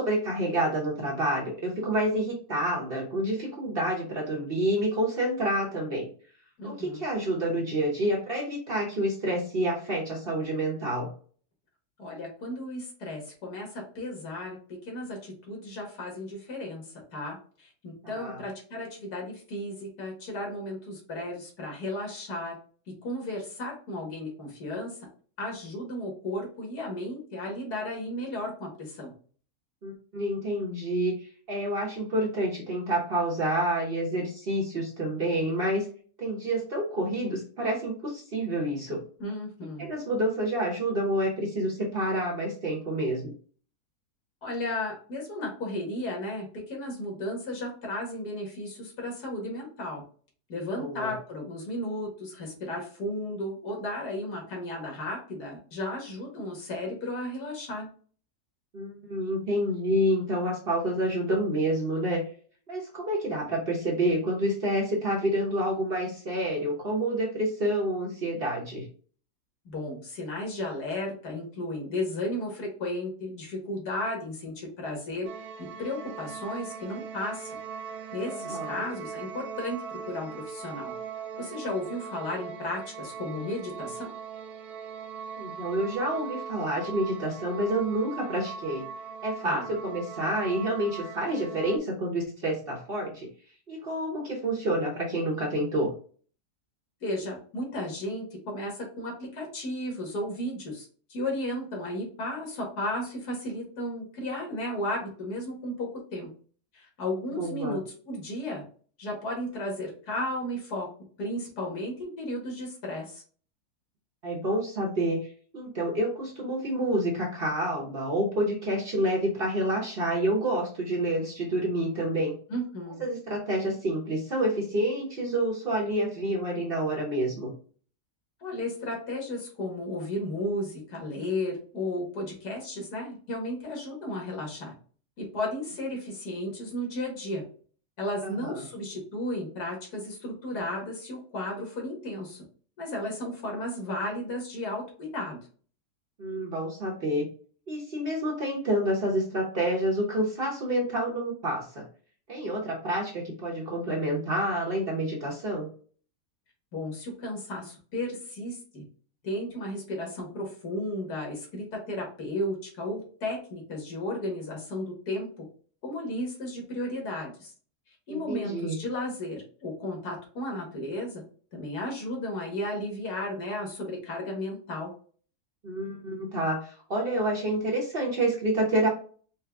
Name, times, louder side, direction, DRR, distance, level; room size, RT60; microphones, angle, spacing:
voice 1, 0.0-6.1 6.6-11.1 18.0-18.4 29.8-35.9 36.2-39.0 39.8-43.3 50.7-51.1 58.7-62.2 62.7-68.9 78.2-78.8 85.3-88.9 89.2-93.3 93.7-95.9 107.4-107.8 114.2-122.3 123.0-127.5 138.2-138.6 146.2-147.3 147.7-151.9 152.3-155.7 168.1-168.8 175.6-178.9, right 1 dB, 40° right, -1 dB, 1.0 m, -28 dB
voice 2, 6.6-7.0 12.0-14.6 14.8-22.5 23.0-25.0 25.4-29.1 39.2-39.9 44.4-50.0 50.5-57.9 69.7-75.3 75.8-77.6 78.1-80.9 81.4-84.1 89.4-89.7 97.0-106.3 106.7-108.6 109.0-110.9 111.2-113.2 122.5-123.0 128.4-134.7 135.2-137.4 138.0-142.4 142.8-145.4 156.7-158.8 159.2-165.3 165.8-167.5 168.1-171.2 171.5-174.9, left 1 dB, 75° left, 0 dB, 1.9 m, -34 dB
sound 1, 75.2-91.8, right 6 dB, 75° right, 1.1 m, -40 dB
4.6 x 2.2 x 3.4 m, 0.42 s
omnidirectional pair, 1.7 m